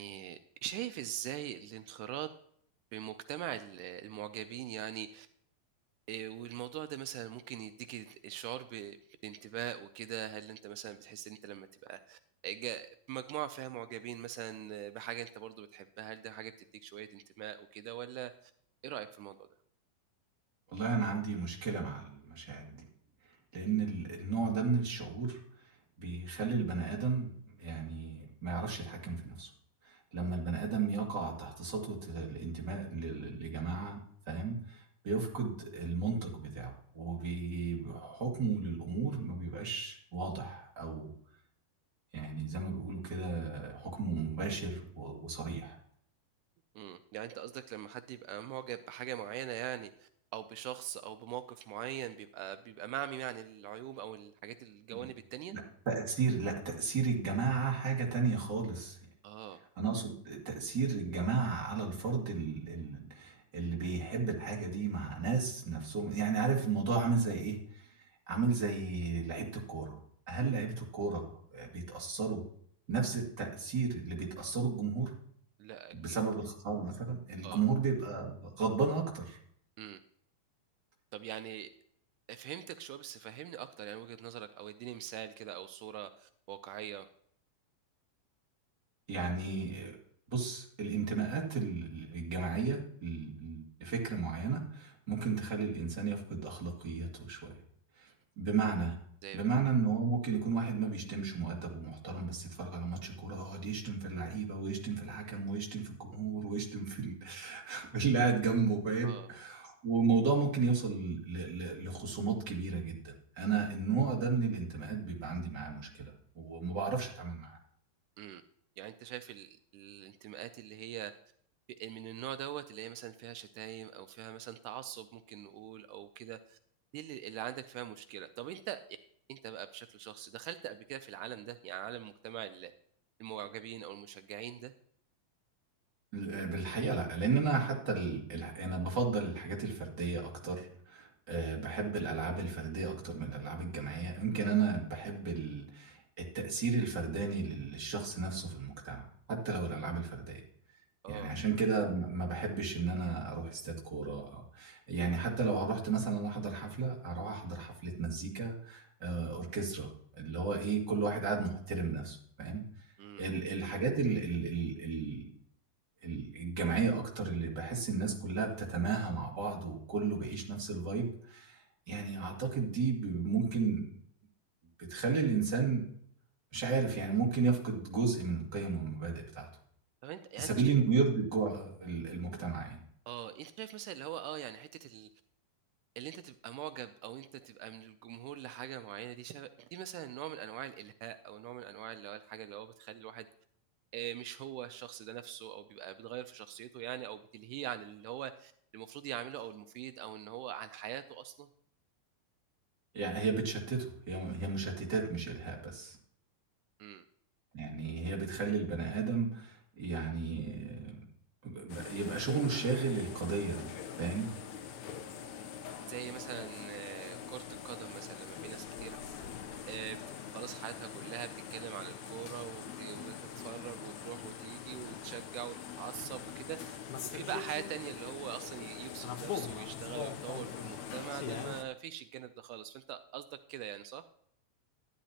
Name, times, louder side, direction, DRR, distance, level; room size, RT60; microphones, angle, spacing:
voice 1, 0.0-2.3 2.9-5.3 6.1-9.0 9.2-18.5 18.8-19.5 46.8-55.6 59.2-59.6 75.6-76.2 77.4-77.6 79.8-80.0 81.1-81.7 82.3-87.1 99.2-99.6 109.0-109.3 118.2-118.4 118.8-121.1 121.7-126.6 126.9-128.8 129.3-132.7 133.2-134.7 151.0-151.3 163.0-163.2 180.0-180.5 183.1-185.1 186.0-193.3 193.9-201.5 206.8-207.1 215.9-219.0 219.7-220.0 220.3-226.8 227.0-234.0, right 12 dB, 90° right, 10 dB, 1.8 m, -43 dB
voice 2, 20.7-22.9 23.5-25.4 26.0-29.5 30.1-34.0 34.3-41.1 42.1-45.8 54.9-55.1 55.5-55.6 55.9-59.0 59.8-67.9 68.3-70.0 70.3-72.4 72.9-75.1 75.9-79.4 89.1-90.0 90.3-97.6 98.0-98.1 98.4-99.0 99.3-117.6 136.1-149.0 149.3-150.4 151.1-159.9 160.2-162.6 163.2-165.3 166.0-171.6 171.9-173.8 174.8-175.8 176.5-179.5 180.4-182.8 202.9-206.0 207.5-211.0 211.4-213.6 214.0-214.3, right 5 dB, 35° right, -3 dB, 2.4 m, -34 dB
sound 1, 211.7-231.6, left 8 dB, 75° left, 1.8 m, -43 dB
13.5 x 10.5 x 2.9 m, 0.64 s
omnidirectional pair, 4.2 m